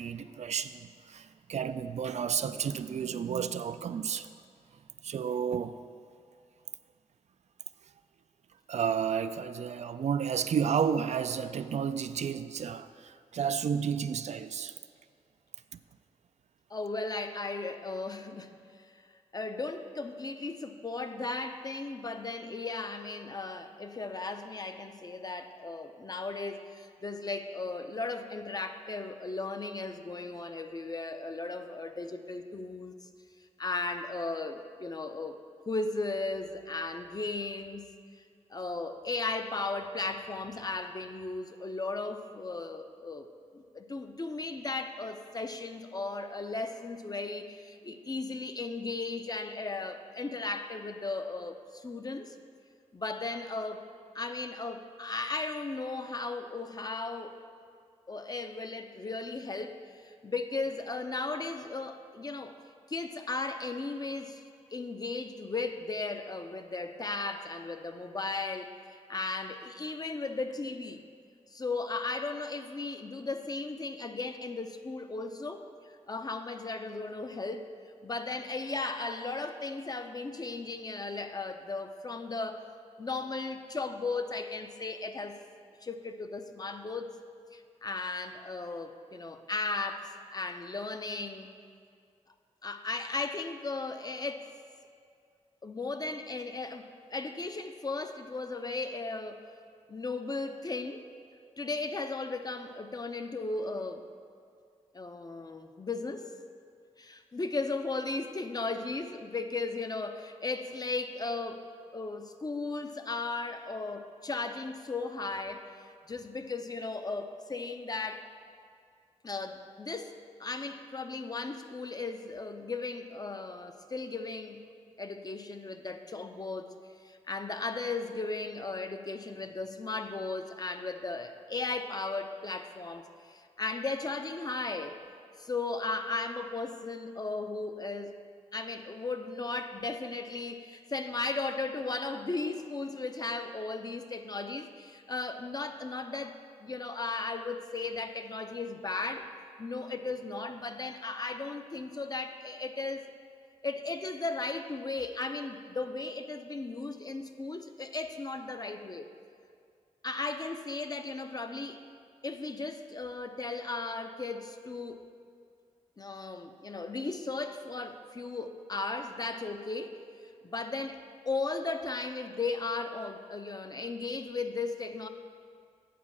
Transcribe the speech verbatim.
depression, academic burnout, substance abuse, or worst outcomes. So, uh, I, I want to ask you, how has uh, technology changed uh, classroom teaching styles? Oh, well, I, I uh, uh, don't completely support that thing, but then, yeah, I mean, uh, if you have asked me, I can say that uh, nowadays there's like a lot of interactive learning is going on everywhere, a lot of uh, digital tools and, uh, you know, uh, quizzes and games. Uh, A I powered platforms have been used a lot of uh, uh, to to make that uh, sessions or uh, lessons very e- easily engaged and uh, interactive with the uh, students. But then uh, I mean uh, i I don't know how how uh, eh, will it really help, because uh, nowadays uh, you know kids are anyways engaged with their uh, with their tabs and with the mobile and even with the TV. So i, I don't know if we do the same thing again in the school also, uh, how much that is going to help. But then uh, yeah, a lot of things have been changing, uh, le- uh, the from the normal chalkboards, I can say it has shifted to the smart boards and uh, you know apps and learning. I, I I think uh, it's more than uh, education. First it was a very uh, noble thing. Today it has all become uh, turned into uh, uh, business because of all these technologies, because you know it's like uh, uh, schools are uh, charging so high just because you know uh, saying that uh, this, I mean probably one school is uh, giving uh, still giving education with the chalkboards and the other is giving uh, education with the smart boards and with the AI powered platforms, and they're charging high. So uh, I'm a person uh, who is, I mean would not definitely send my daughter to one of these schools which have all these technologies. Uh, not not that you know I, I would say that technology is bad. No, it is not. But then I, I don't think so that it is it, it is the right way. I mean the way it has been used in schools, i- it's not the right way. I, I can say that you know probably if we just uh, tell our kids to um, you know research for few hours, that's okay. But then all the time if they are uh, uh, you know, engaged with this technology,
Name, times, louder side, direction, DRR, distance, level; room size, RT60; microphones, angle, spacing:
voice 1, 0.0-4.3 5.0-5.8 8.7-14.8, right 7 dB, 65° right, 12 dB, 0.4 m, -31 dB
voice 2, 16.7-19.0 19.3-33.1 33.6-38.2 38.5-43.3 43.5-52.3 52.9-53.9 54.1-57.4 58.1-62.6 62.9-64.4 64.7-71.0 71.5-75.6 76.1-77.7 78.0-82.6 83.0-85.4 85.8-87.2 87.5-91.6 92.6-94.5 95.6-99.4 99.9-101.1 101.6-104.0 104.9-106.3 107.0-118.3 119.2-120.1 120.4-124.6 125.0-126.7 127.0-135.0 135.4-138.1 138.5-149.3 149.6-153.0 153.6-159.1 160.0-161.8 162.2-165.1 166.0-170.0 170.4-175.1, left 3 dB, 30° left, 8 dB, 0.6 m, -36 dB
8.5 x 4.6 x 7.2 m, 2.2 s
cardioid pair, 65°, 12 cm